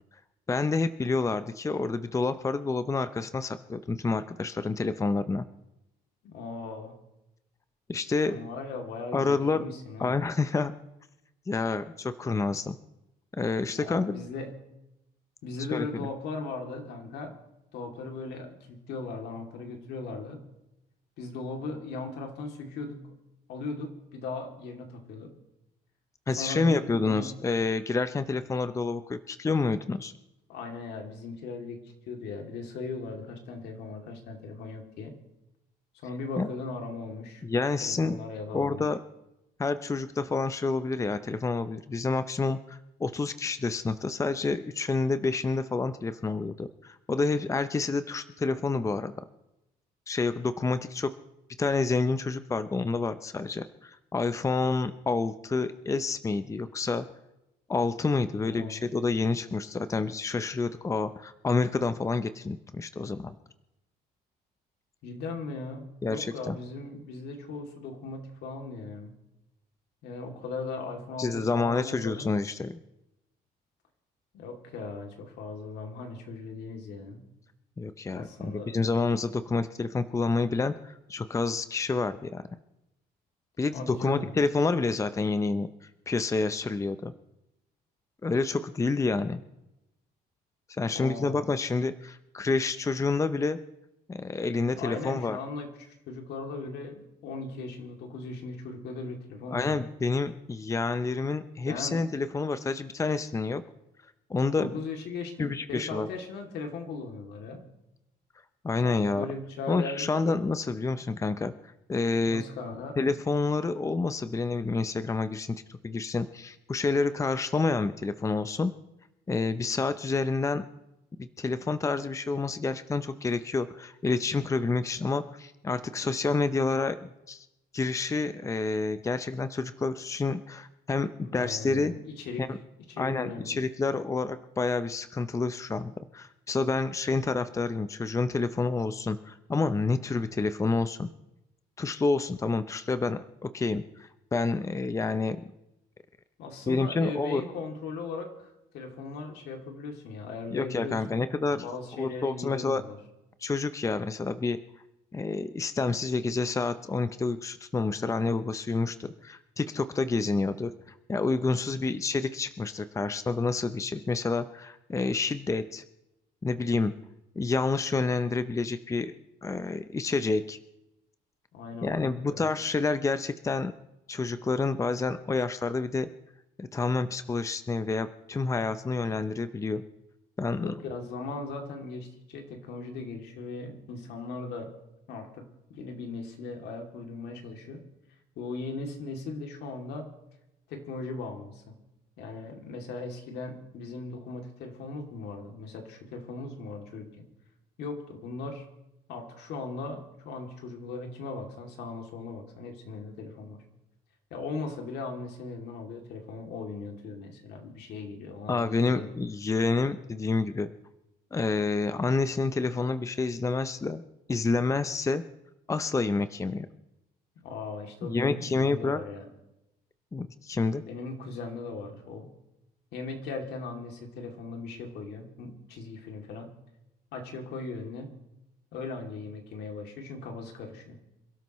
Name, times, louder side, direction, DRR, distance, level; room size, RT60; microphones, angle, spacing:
voice 1, 0.5-5.5 7.9-8.4 9.1-9.6 10.0-10.7 11.5-12.8 13.4-14.3 15.7-16.1 26.3-30.1 36.4-36.5 37.4-38.2 38.5-39.0 39.6-49.1 50.1-51.1 51.6-57.1 57.7-63.3 66.0-66.6 71.2-72.8 77.8-82.4 83.6-87.1 88.2-89.4 90.8-93.6 94.1-95.4 99.5-103.6 104.3-104.7 105.4-106.1 108.6-109.3 109.7-111.5 111.9-112.4 113.0-118.7 119.3-120.6 121.2-127.4 127.7-131.9 132.4-132.6 133.0-141.1 141.8-145.4 146.7-147.4 150.5-151.7 152.0-152.8 153.4-154.6 155.1-160.7 161.1-165.8 166.4-166.9 167.4-169.1 169.4-170.6 171.8-173.7 174.1-176.1 176.6-179.8 180.4-180.7 208.5-210.7 211.3-214.0 214.3-215.2 215.7-216.7 218.0-219.0 220.1-220.8, left 3 dB, 20° left, 11 dB, 0.7 m, -28 dB
voice 2, 6.2-6.9 8.3-10.1 13.7-14.5 15.4-17.3 17.7-20.4 21.2-23.1 23.5-25.3 26.4-27.3 30.5-35.1 36.0-37.4 37.8-38.8 58.4-58.9 65.0-69.1 70.0-72.3 74.3-77.2 78.1-78.7 83.7-84.3 90.9-91.5 94.7-99.9 101.6-102.0 104.6-107.7 108.8-110.4 112.3-113.0 131.2-132.5 132.9-133.6 146.4-151.2 151.5-153.0 171.5-172.6 180.6-184.7 185.1-187.8 188.4-190.1 190.7-191.7 192.2-197.2 197.8-198.7 199.1-203.6 204.3-209.1 217.4-219.3 220.8-222.3 222.9-226.5 227.1-228.1 228.7-231.0, left 3 dB, 75° left, 3 dB, 2.8 m, -38 dB
28.0 x 12.5 x 3.1 m, 0.89 s
cardioid pair, 110°, 17 cm